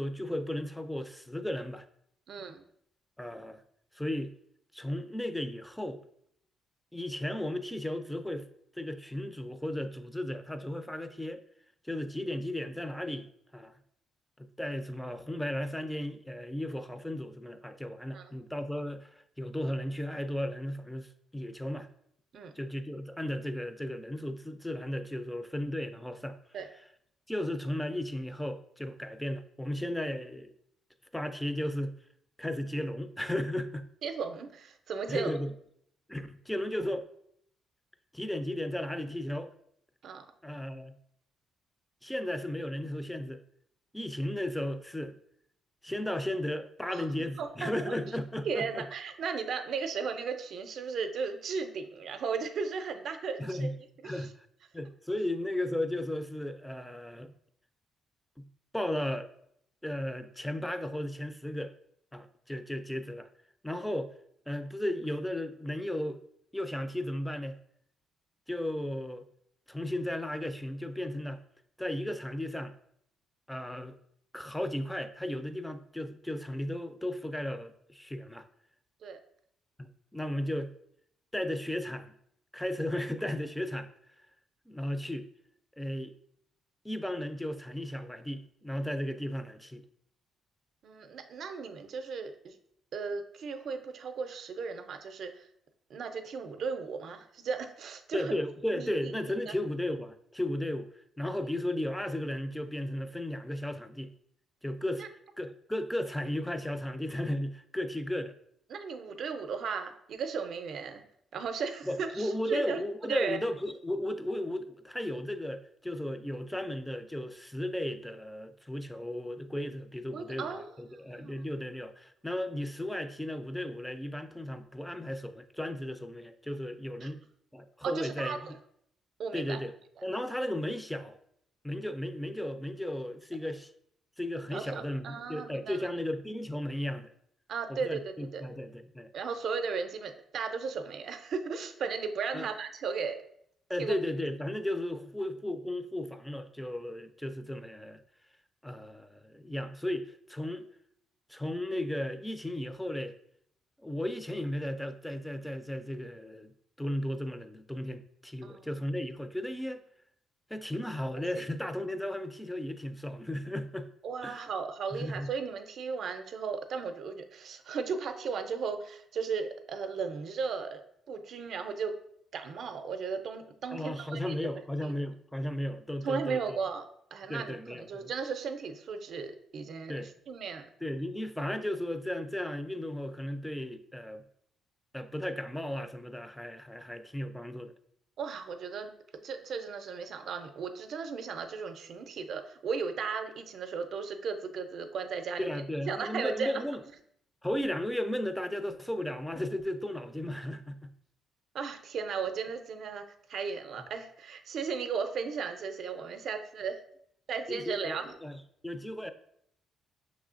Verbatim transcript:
聚会不能超过十个人吧。嗯呃，所以从那个以后，以前我们踢球只会这个群主或者组织者他只会发个贴，就是几点几点在哪里啊，带什么红白蓝三件呃衣服好分组什么的啊就完了。嗯，到时候有多少人去爱多少人，反正是野球嘛，嗯，就就就按照这个这个人数自自然的就是说分队然后上。对，就是从那疫情以后就改变了，我们现在发帖就是开始接龙。接龙怎么接龙？接龙就是说几点几点在哪里踢球。啊，呃，现在是没有人数限制，疫情的时候是先到先得，八人截止。天哪，那你的那个时候那个群是不是就置顶，然后就是很大的声音？所以那个时候就说是呃报了呃前八个或者前十个啊就就截止了，然后呃不是有的人又又想踢怎么办呢？就重新再拉一个群，就变成了在一个场地上啊、呃、好几块，它有的地方就就场地都都覆盖了雪嘛。对，那我们就带着雪铲，开车带着雪铲。然后去，呃，一帮人就铲一小块地，然后在这个地方来踢。嗯，那那你们就是呃聚会不超过十个人的话，就是那就踢五对五吗？是这样？对对对对，那真的踢五对五啊，踢五对五。然后比如说你有二十个人，就变成了分两个小场地，就各各各各铲一块小场地在那里各踢各的。那你五对五的话，一个守门员。然后是五五对五五对五都不五五五五，他有这个，就是说有专门的就十类的足球的规则，比如说五对五或者呃六六对六。然后你室外踢呢，五对五呢，一般通常不安排守门专职的守门员，就是有人后卫在。对对对，然后他那个门小，门就门门就门就是一个是一个很小的门，就就像那个冰球门一样的。啊，对对对对对对对对，然后所有的人基本大家都是守门员，反正你不让他把球给。呃，对对对，反正就是互互攻互防了，就就是这么呃样。所以从从那个疫情以后呢，我以前也没在在在在在在这个多伦多这么冷的冬天踢过，就从那以后觉得也还挺好的，大冬天在外面踢球也挺爽的。哇，好好厉害！所以你们踢完之后，但我我就就怕踢完之后就是呃冷热不均，然后就感冒。我觉得冬冬天、哦、好像没有，好像没有，好像没有，都从来没有过。哎，那你可能就是真的是身体素质已经训练。对你，你反而就说这样这样运动后，可能对呃呃不太感冒啊什么的，还还还挺有帮助的。哇，我觉得这这真的是没想到你，我就真的是没想到这种群体的，我以为大家疫情的时候都是各自各自关在家里面，没想到还有这样。头一两个月闷的大家都受不了嘛，这这这动脑筋嘛。啊，天哪，我真的今天开眼了，哎，谢谢你给我分享这些，我们下次再接着聊。有机会。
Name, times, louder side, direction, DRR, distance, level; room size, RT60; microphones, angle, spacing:
voice 1, 0.0-1.9 3.2-3.6 3.9-4.3 4.7-6.0 6.9-8.5 8.7-11.4 11.8-13.7 14.4-21.9 22.6-26.4 27.3-30.5 31.1-32.0 32.4-33.9 35.1-35.5 36.1-37.1 38.1-39.5 40.4-41.0 42.0-43.4 43.9-45.2 45.8-48.9 53.4-53.7 54.0-54.5 54.7-57.3 58.4-58.5 58.7-59.3 59.8-61.7 62.1-63.3 63.6-64.1 64.5-66.2 66.5-67.6 68.5-69.3 69.7-71.4 71.8-72.7 73.5-74.0 74.3-78.4 79.8-80.7 81.3-82.1 82.5-83.9 84.7-85.3 85.8-86.1 86.8-89.8 98.1-104.1 104.6-105.1 105.4-108.4 111.8-120.5 120.8-127.2 127.5-128.5 129.3-129.7 130.0-131.2 131.6-133.7 134.2-137.1 137.7-139.1 142.3-142.5 143.7-148.0 148.6-150.7 151.3-153.1 153.8-156.5 156.8-159.8 160.5-163.9 164.2-164.5 164.9-165.3 173.7-176.6 177.3-178.1 179.9-180.1 180.8-184.2 184.9-187.7 195.4-196.8 197.4-200.9 207.5-209.1, left 1 dB, 5° left, 10 dB, 0.4 m, -35 dB
voice 2, 2.3-2.6 18.1-18.3 22.3-22.5 26.5-26.7 34.0-35.3 40.0-40.2 46.9-47.0 47.4-48.0 48.4-53.7 54.0-54.3 79.0-79.2 90.8-92.6 92.9-95.5 95.9-98.3 98.7-99.5 108.7-111.0 111.3-112.8 113.1-113.4 120.1-120.7 121.2-121.3 127.0-127.1 127.8-128.5 129.2-129.6 134.5-135.8 137.5-138.4 139.1-143.2 143.8-144.0 158.4-158.7 161.4-161.5 164.0-170.8 171.1-172.0 172.3-174.4 174.8-174.9 176.0-176.9 177.1-180.7 188.2-189.0 189.2-196.6 201.5-206.8 207.3-208.1, right 5 dB, 65° right, 7 dB, 0.4 m, -36 dB
5.9 x 3.1 x 2.4 m, 0.70 s
cardioid pair, 90°, 0 cm